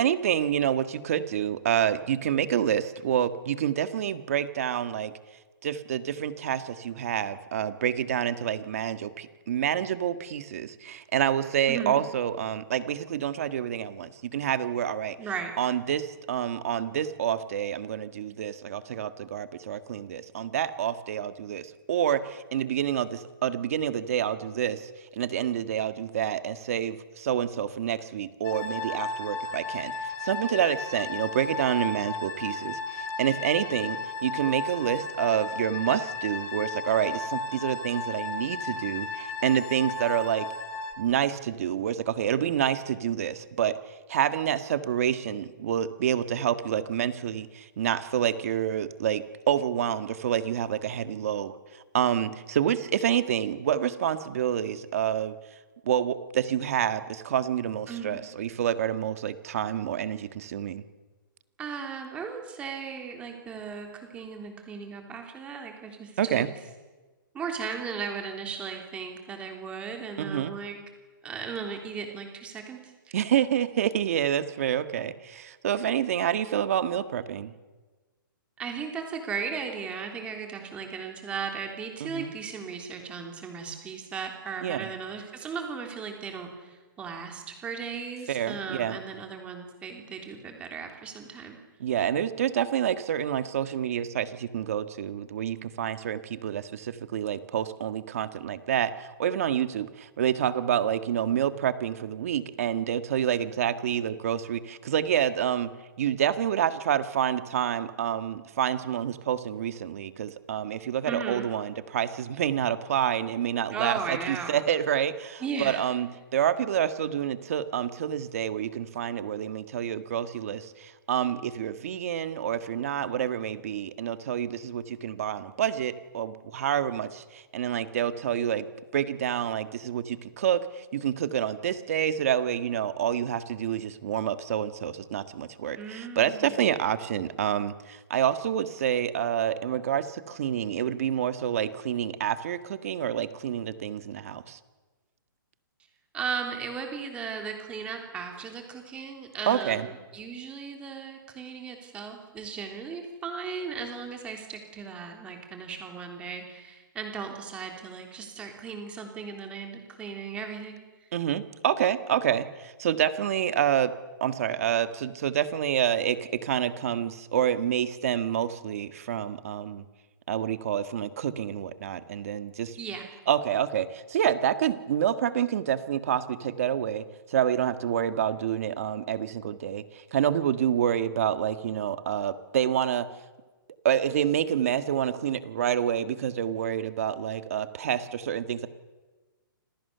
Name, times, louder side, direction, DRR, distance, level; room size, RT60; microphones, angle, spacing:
voice 1, 0.0-5.1 5.6-15.2 15.6-40.5 41.0-43.8 44.1-55.3 55.8-60.8 66.2-66.5 70.2-70.5 73.1-77.5 82.0-82.3 84.6-84.9 88.3-89.0 91.8-105.7 106.0-128.7 128.9-144.6 149.5-149.9 161.1-163.9 164.2-169.8 170.3-172.8 173.3-183.1 183.8-188.7, right 10 dB, 40° right, 10 dB, 1.8 m, -28 dB
voice 2, 11.7-12.0 15.2-15.5 57.9-58.2 61.6-66.5 67.3-70.8 71.2-73.1 78.6-91.6 111.1-111.5 113.7-114.6 115.4-115.8 135.7-136.8 146.1-161.1 172.8-173.1, right 6 dB, 10° right, 3 dB, 3.5 m, -36 dB
sound 1, 28.4-40.9, left 3 dB, 15° left, 2.9 m, -34 dB
29.5 x 27.0 x 7.0 m, 1.3 s
hypercardioid pair, 170°, 12 cm